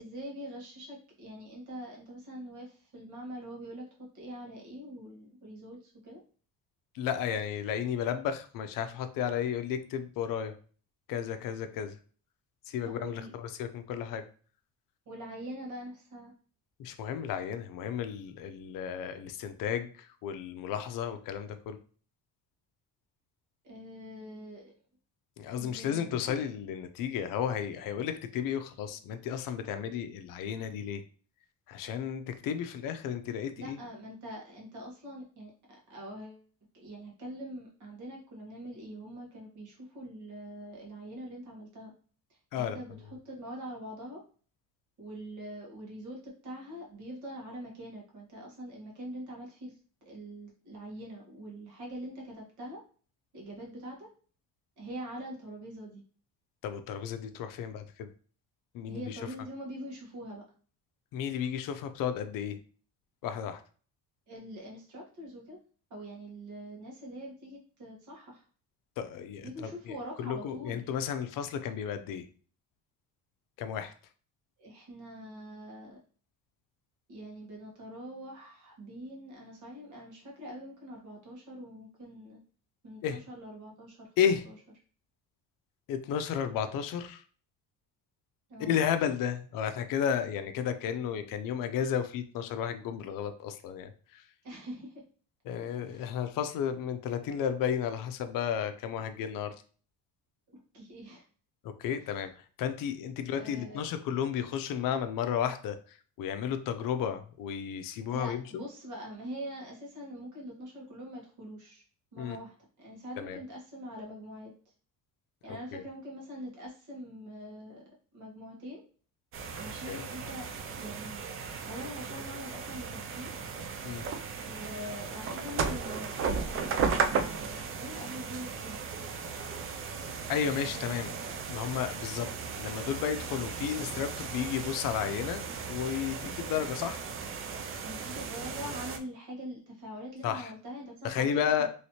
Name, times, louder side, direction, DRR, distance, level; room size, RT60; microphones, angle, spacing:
voice 1, 0.0-3.9 4.1-6.2 12.8-13.3 15.1-16.3 23.6-24.7 25.5-26.4 33.6-35.5 35.9-36.4 36.7-41.9 42.5-44.2 45.0-49.7 50.0-52.8 53.3-54.1 54.8-56.0 58.8-60.4 64.3-65.6 65.9-68.5 69.4-70.8 74.6-76.0 77.1-82.4 82.8-84.1 84.4-84.5 88.5-88.8 94.4-95.0 95.9-96.1 100.7-101.2 102.0-102.1 103.3-103.8 108.1-111.8 112.1-114.5 115.4-117.8 118.1-118.8 119.5-121.2 121.7-123.3 124.5-128.8 130.7-131.4 137.8-141.7, equal, 55° right, -2 dB, 1.5 m, -44 dB
voice 2, 6.9-10.6 11.1-12.0 12.7-14.2 16.8-21.8 25.4-31.0 31.7-33.8 42.5-42.8 56.6-58.1 58.7-59.2 61.1-62.6 63.2-63.6 69.0-72.3 73.6-73.9 83.0-83.2 84.2-84.4 85.9-87.2 88.6-94.3 95.4-99.5 101.6-108.6 112.2-112.4 113.2-113.4 115.5-115.8 119.9-120.1 123.8-124.1 130.3-131.1 131.5-132.3 132.6-137.0 140.2-140.5 141.0-141.7, left 8 dB, 65° left, 9 dB, 0.5 m, -33 dB
sound 1, 119.3-139.0, right 5 dB, 40° right, 0.4 m, -36 dB
3.1 x 2.9 x 2.8 m, 0.41 s
cardioid pair, 130°, 35 cm